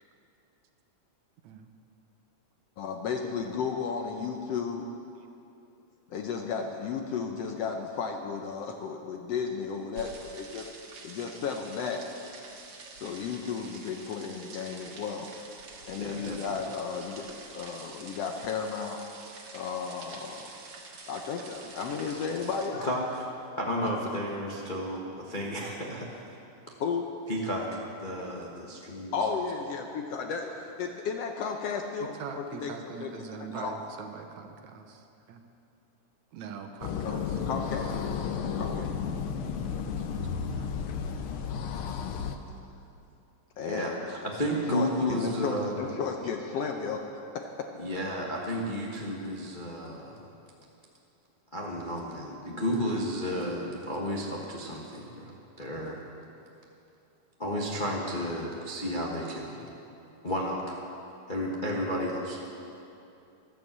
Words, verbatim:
Uh, basically, Google on YouTube, they just got, YouTube just got in a fight with, uh, with, with Disney over that. They just, they just settled that. So YouTube's a big player in the game as well. And then you got, uh, you got, uh, you got Paramount. Uh, I think, I mean, is there anybody else? Peacock. I don't know if they're still a thing. Who? Peacock, the, the streaming. Oh, yeah, yeah, Peacock. That, is, isn't that Comcast still? Peacock, Peacock they, is in no. Some by Comcast. Yeah. No, Comcast. Comcast. Comcast. Yeah, I think Google is the choice get slim, yo. Yeah, I think YouTube is. Uh, I don't know, man. Google is uh, always up to something. They're always trying to see how they can one up every, everybody else.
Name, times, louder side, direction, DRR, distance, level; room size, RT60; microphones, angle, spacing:
voice 1, 2.8-4.9 6.1-10.7 11.0-12.0 12.9-15.3 15.8-19.0 19.5-20.5 21.1-22.9 23.8-24.0 26.8-27.1 29.1-32.7 33.0-33.1 33.5-33.8 37.0-37.2 37.5-38.0 38.5-38.9 43.6-44.1 44.5-47.7, left 6 dB, 70° left, 3 dB, 1.6 m, -34 dB
sound 1, 9.9-22.7, right 4 dB, 55° right, 2.5 m, -47 dB
voice 2, 16.0-16.4 22.8-23.2 23.6-26.3 27.3-29.2 43.6-45.9 47.8-50.3 51.5-56.0 57.4-59.6 60.2-60.8 61.3-62.4, equal, 40° left, -3 dB, 0.7 m, -32 dB
voice 3, 32.0-35.4 36.3-37.4 37.7-38.1 39.6-40.8, right 6 dB, 75° right, 6 dB, 2.2 m, -43 dB
sound 2, 36.8-42.4, left 6 dB, 85° left, 1.1 m, -33 dB
12.5 x 12.5 x 8.0 m, 2.7 s
omnidirectional pair, 3.5 m